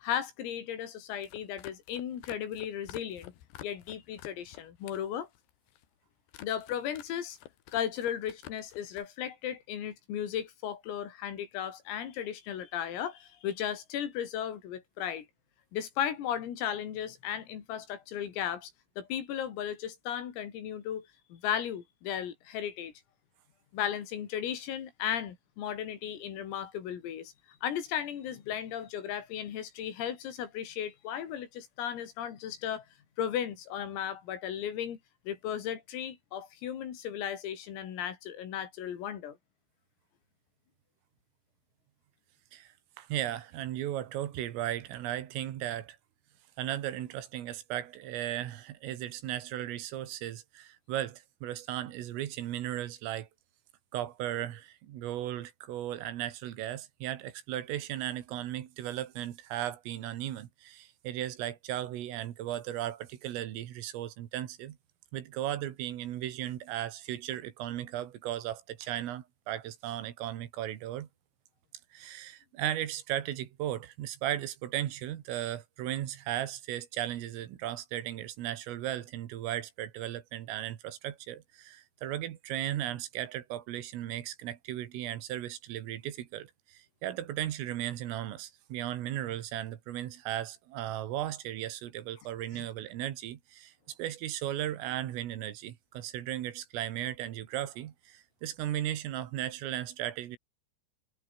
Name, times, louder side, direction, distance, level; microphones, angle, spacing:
voice 1, 0.0-3.3 3.6-5.3 6.4-7.4 7.7-15.3 15.7-18.7 19.0-22.9 23.7-27.3 27.6-32.9 33.2-35.0 35.3-39.4 92.5-92.7, left 9 dB, 80° left, 5.9 m, -35 dB
sound 1, 1.1-5.1 5.3-5.8 6.3-7.1 7.3-9.1, left 12 dB, 65° left, 3.3 m, -49 dB
voice 2, 42.5-46.0 46.6-53.3 53.9-64.8 65.1-71.1 71.9-100.4, right 12 dB, 75° right, 4.5 m, -36 dB
omnidirectional pair, 6.0 m